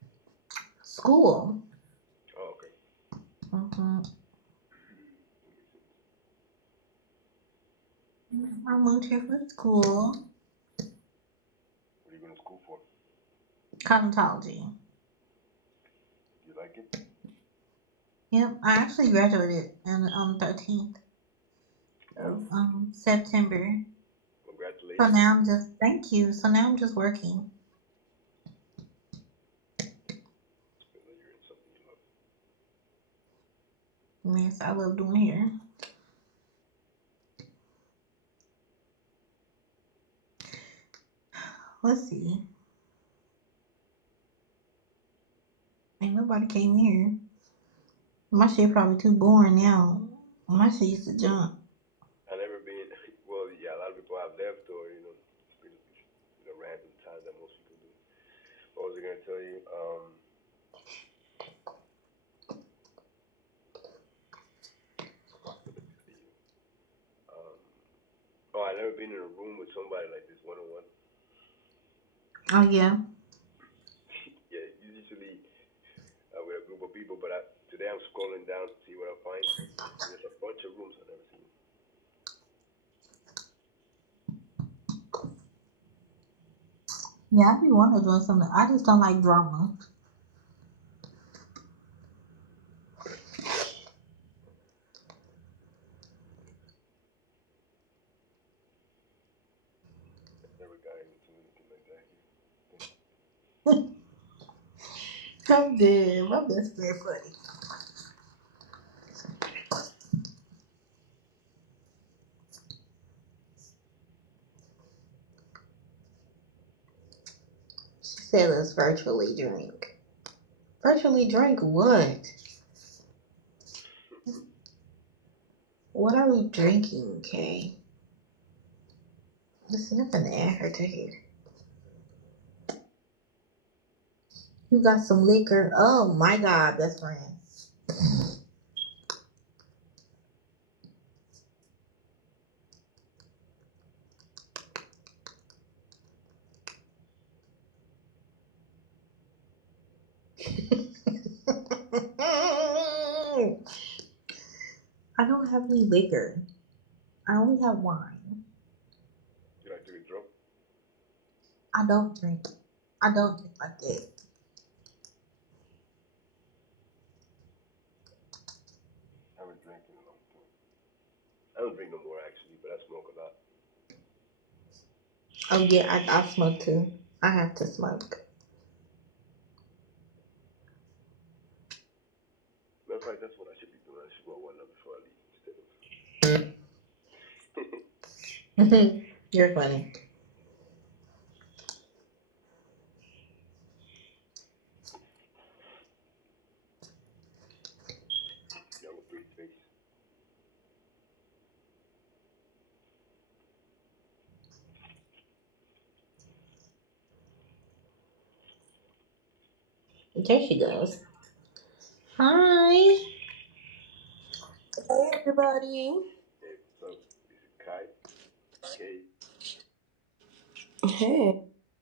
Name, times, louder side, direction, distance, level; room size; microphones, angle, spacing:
voice 1, 0.5-1.5 3.5-4.0 8.3-10.2 13.8-14.7 18.3-20.9 22.2-23.8 25.0-27.4 34.2-35.5 40.4-40.7 41.3-42.4 46.0-47.1 48.3-50.2 50.5-51.5 60.9-61.0 61.4-61.5 65.0-65.1 65.4-65.5 72.4-73.0 79.4-80.1 85.1-85.2 86.9-89.7 93.0-93.9 103.7-103.8 104.8-108.1 109.1-109.9 118.0-119.7 120.8-123.0 123.7-123.8 124.3-124.4 125.9-127.7 129.7-131.1 134.3-134.5 134.7-138.4 138.8-138.9 150.4-150.8 151.5-154.0 154.3-154.7 155.2-156.4 157.3-158.4 161.7-162.4 163.0-164.0 175.3-176.9 177.2-178.0 186.1-186.5 188.2-189.8 198.1-198.4 210.1-210.9 212.1-214.5, right 4 dB, 35° right, 0.8 m, -24 dB
voice 2, 2.3-2.7 4.7-5.6 12.0-12.8 16.4-16.8 22.2-22.4 24.4-25.0 31.0-32.0 52.3-55.2 55.6-55.8 56.4-60.2 66.1-66.3 67.3-67.6 68.5-70.8 71.3-71.6 73.6-73.7 74.1-76.0 76.3-79.5 80.0-81.5 100.6-102.0 102.7-102.8 123.8-124.2 159.6-160.2 169.4-170.4 171.5-173.3 182.9-185.1 185.4-185.6 187.1-187.7 194.9-195.9 198.5-199.5 204.7-205.2 208.4-208.5 211.1-211.2 216.4-217.0 217.3-217.9 218.7-219.1, left 1 dB, ahead, 0.9 m, -43 dB
voice 3, 214.9-216.1 216.4-216.5 218.6-218.8 219.4-219.6 220.3-221.3, right 7 dB, 75° right, 1.4 m, -27 dB
8.1 x 5.2 x 6.8 m
omnidirectional pair, 1.5 m